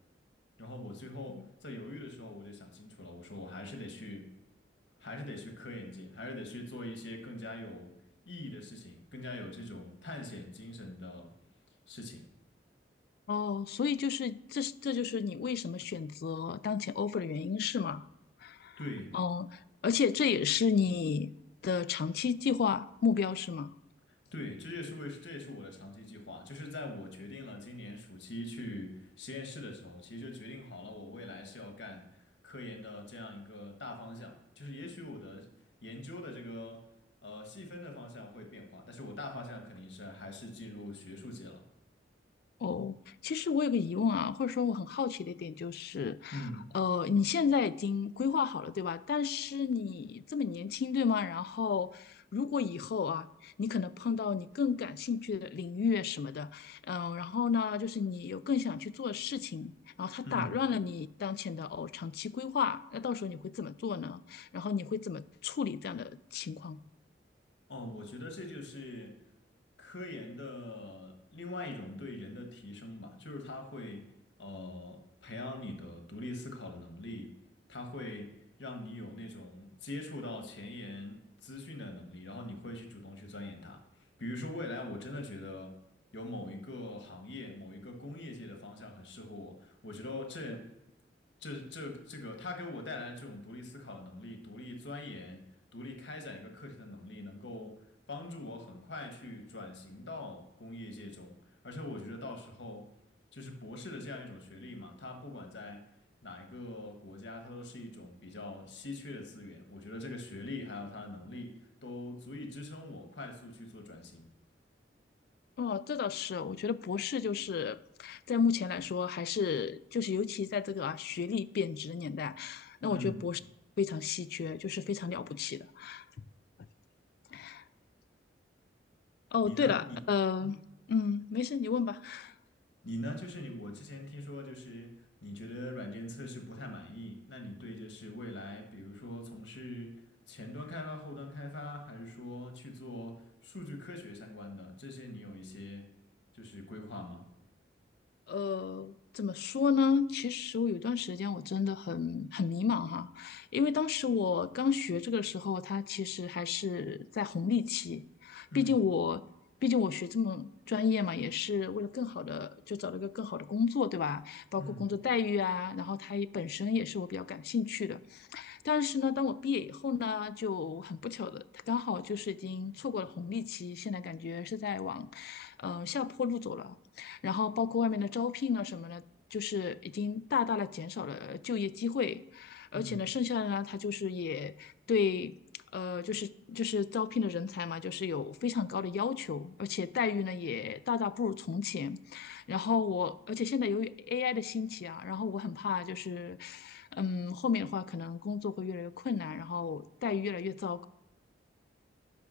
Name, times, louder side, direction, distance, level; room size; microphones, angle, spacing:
voice 1, 0.6-4.3 5.0-7.9 8.2-11.3 11.9-12.2 18.8-19.1 24.3-35.5 35.8-36.9 37.2-41.6 46.3-46.6 60.2-60.5 67.7-69.1 69.8-74.0 74.4-77.3 77.7-78.3 78.6-83.8 84.2-85.7 86.1-90.7 91.4-95.4 95.7-101.3 101.6-102.9 103.3-105.8 106.2-114.3 122.9-123.2 129.5-130.0 130.4-130.5 132.8-134.9 135.2-140.0 140.3-145.8 146.3-147.2 158.5-158.8 164.6-164.9 182.7-183.0, left 1 dB, 90° left, 1.4 m, -43 dB
voice 2, 13.3-18.1 18.4-18.8 19.1-21.3 21.6-23.7 42.6-46.5 46.7-59.7 60.0-66.8 115.6-123.4 123.8-126.0 127.3-127.6 129.3-130.6 130.9-132.3 148.3-159.2 159.6-179.0 179.3-185.3 185.7-200.9, left 6 dB, 60° left, 0.3 m, -32 dB
10.5 x 3.5 x 6.3 m
head